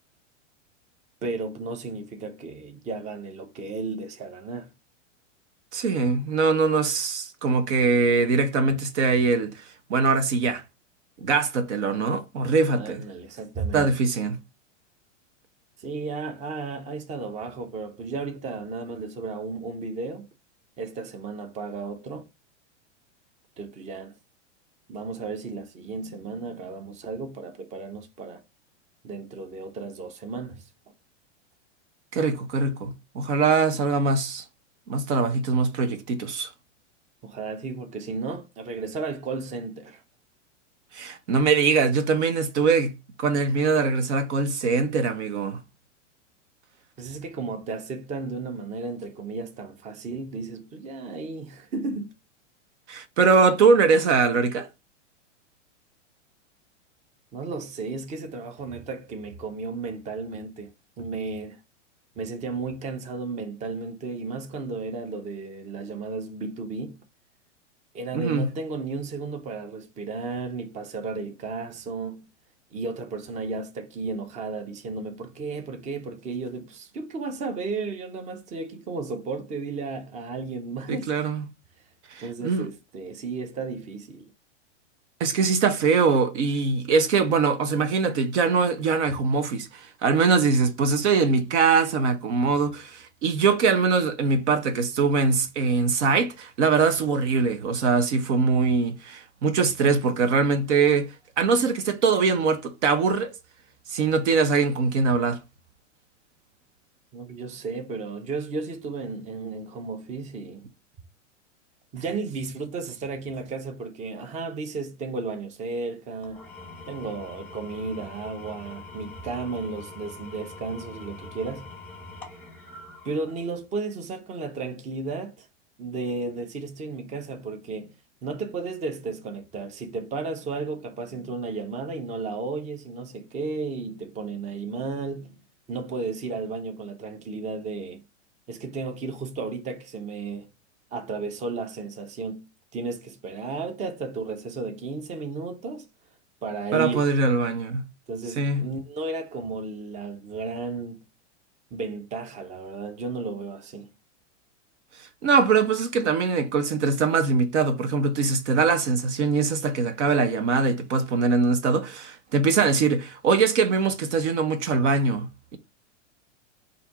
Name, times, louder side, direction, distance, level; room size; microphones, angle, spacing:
voice 1, 1.2-4.7 12.7-13.9 15.8-20.3 20.8-22.3 23.6-24.1 24.9-28.4 29.0-30.6 37.2-40.0 47.0-52.1 57.3-60.7 61.0-61.6 62.2-67.0 67.9-72.3 72.7-81.1 82.2-84.3 107.1-110.7 111.9-116.5 116.9-121.7 123.0-125.5 125.8-127.9 128.2-135.4 135.7-138.0 138.5-140.5 140.9-142.5 142.7-145.9 146.4-147.1 148.1-151.0 151.7-153.9, right 4 dB, 20° right, 0.6 m, -33 dB
voice 2, 5.7-9.5 9.9-10.6 11.2-13.0 13.7-14.4 32.1-34.4 34.9-36.5 40.9-42.9 43.2-45.6 52.9-54.7 68.1-68.5 80.9-81.4 82.1-82.7 85.2-101.1 101.4-103.3 103.9-105.4 146.7-147.9 148.4-148.6 155.2-165.6, right 4 dB, 65° right, 1.0 m, -22 dB
Engine / Tools, 116.2-123.7, left 2 dB, 5° left, 1.0 m, -43 dB
4.2 x 2.7 x 3.5 m
hypercardioid pair, 120°, 37 cm